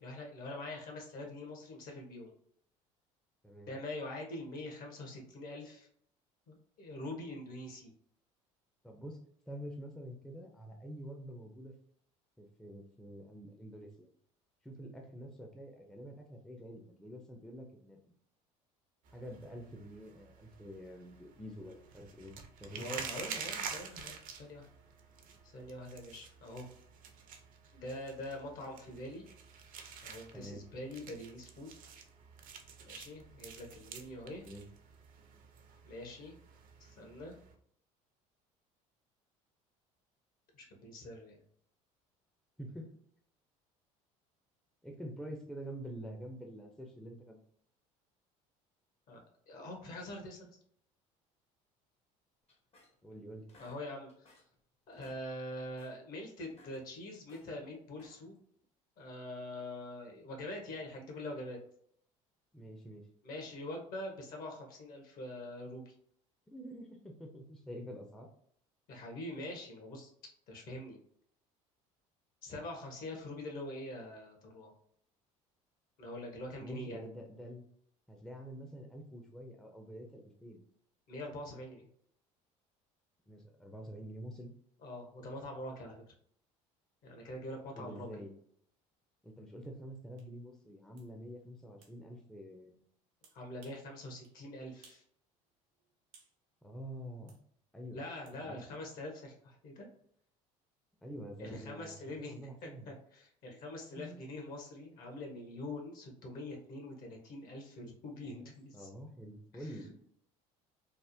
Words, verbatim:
لو احنا لو انا معايا خمسة آلاف جنيه مصري مسافر بيهم، ده تمام. ما يعادل مية وخمسة وستين ألف روبي اندونيسي. طب بص، سرش مثلا كده على اي وجبه موجوده في في في أن- اندونيسيا. شوف الاكل نفسه، هتلاقي غالبا الاكل هتلاقيه غالي. هتلاقيه مثلا بيقول لك ان حاجه ب ألف جنيه، ألف بيزو، ولا مش عارف ايه، فاهم؟ هو ثانية واحدة ثانية واحدة يا باشا اهو. ده ده مطعم في بالي اهو، this is تمام. بالي بالينيز فود. ماشي، جايب لك المنيو اهي. تمام. ماشي، استنى، انتوا مش كاتبين السعر ليه؟ اكتب برايس كده جنب ال جنب السيرش اللي انت كاتبه. اه اهو في حاجة ظهرت، استنى استنى. قول لي قول لي. اهو يا عم، آه ميلتد تشيز ميتا ميت بول سوب. آه وجبات يعني، الحاجات دي كلها وجبات. ماشي ماشي. ماشي، الوجبة بسبعة وخمسين ألف آه، روبي. شايف الاسعار؟ يا حبيبي ماشي، ما هو بص انت مش فاهمني. سبعة وخمسين ألف روبي ده اللي هو ايه يا طروه؟ انا هقول لك اللي هو كام جنيه ماشي، يعني يعني. ده ده ال- هتلاقيه عامل مثلا ألف وشويه، او او بدايه ال ألفين. مية وأربعة وسبعين جنيه. مثلا أربعة وسبعين جنيه مصري. اه، وده مطعم راقي على فكرة، يعني انا كده جايب لك ايه ده؟ مطعم راقي. ازاي؟ انت مش قلت ال خمسة آلاف جنيه مصري عامله مية وخمسة وعشرين ألف؟ عاملة مية وخمسة وستين ألف. اه ايوه. لا لا، ال ماشي. خمسة آلاف ثانية واحدة، ايه ده؟ ايوه، زي ال انا عشان كده خمسة آلاف عمال احسبها. ال خمسة آلاف جنيه مصري عاملة مليون ستمية اتنين وتلاتين ألف روبي اندونيسي. صباح الفل.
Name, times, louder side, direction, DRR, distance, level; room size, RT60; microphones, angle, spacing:
voice 1, 0.0-2.3 3.7-5.9 6.5-7.9 22.7-24.7 25.4-26.7 27.7-29.3 30.0-31.7 32.8-34.4 35.8-36.3 36.8-37.3 40.5-41.4 49.1-50.6 53.6-54.4 54.9-58.4 59.0-61.6 63.2-65.9 68.9-70.1 70.5-71.0 72.4-74.7 76.0-77.0 81.1-81.9 84.8-86.0 87.0-88.1 93.3-95.0 97.9-99.9 101.4-102.3 102.8-108.9 109.5-109.8, left 1 dB, 60° left, 1 dB, 1.2 m, -44 dB
voice 2, 8.8-11.7 12.4-14.1 14.6-18.0 19.1-22.3 22.6-22.9 30.3-30.7 34.4-34.7 42.6-42.9 44.8-47.4 53.0-53.5 62.5-63.1 66.5-68.3 76.6-77.6 78.1-80.6 83.3-84.5 87.8-88.3 89.2-92.8 96.6-97.4 97.7-98.0 98.4-98.6 101.0-102.9 104.0-104.2 108.2-109.9, equal, 5° left, 2 dB, 0.5 m, -47 dB
sound 1, 19.1-37.5, right 6 dB, 55° right, 0.6 m, -49 dB
sound 2, 52.5-53.2 53.5-54.6 54.9-55.2 55.6-56.0 56.4-57.5 57.9-58.4, left 2 dB, 40° left, 0.8 m, -62 dB
sound 3, 90.2-90.3 91.0-91.1 91.8-92.0 93.2-93.9 94.2-94.4 94.8-95.1 95.4-96.4 97.3-97.4 98.3-98.4, right 5 dB, 90° right, 0.9 m, -62 dB
3.4 x 2.1 x 2.6 m, 0.65 s
hypercardioid pair, 75°, 17 cm